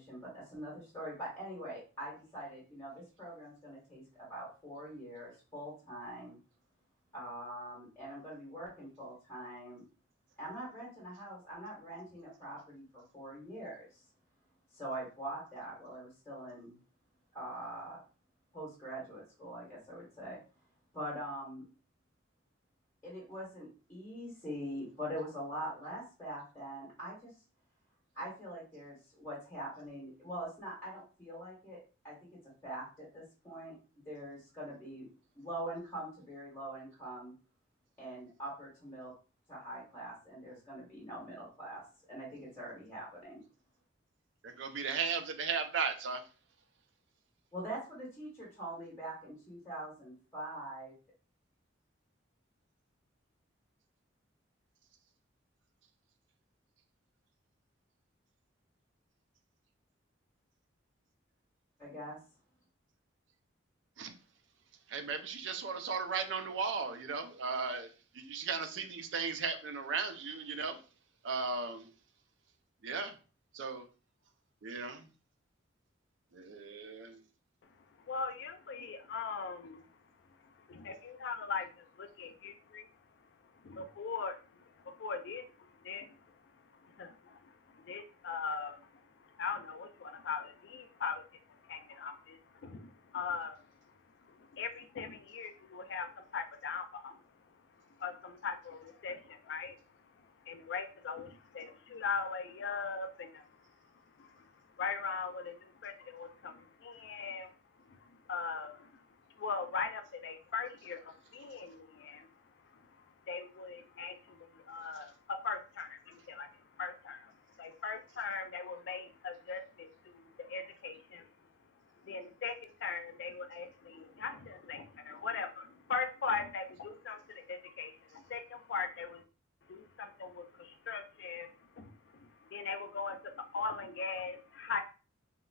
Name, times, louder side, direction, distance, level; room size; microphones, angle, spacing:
voice 1, 0.0-6.4 7.1-9.8 10.4-13.9 14.7-16.8 17.3-18.0 18.5-20.4 20.9-21.7 23.0-27.3 28.1-32.2 32.6-33.7 34.0-35.1 35.3-37.3 38.0-39.1 39.5-41.8 42.1-43.4 47.5-50.9 61.8-62.2, right 1 dB, 15° left, 1.2 m, -44 dB
voice 2, 44.4-46.2 64.0-64.1 64.9-67.9 68.1-70.8 71.2-71.9 72.8-73.2 73.5-73.8 74.6-75.1 76.3-77.2, right 5 dB, 70° right, 0.4 m, -36 dB
voice 3, 78.1-79.9 80.7-82.9 83.6-86.2 86.9-88.9 89.3-91.3 91.7-93.6 94.3-97.2 98.0-99.8 100.5-103.4 104.2-104.5 104.8-107.5 107.9-108.0 108.3-109.0 109.4-112.3 113.3-117.3 117.6-121.3 122.0-129.2 129.7-134.8, left 5 dB, 60° left, 0.3 m, -40 dB
3.6 x 2.1 x 2.2 m
head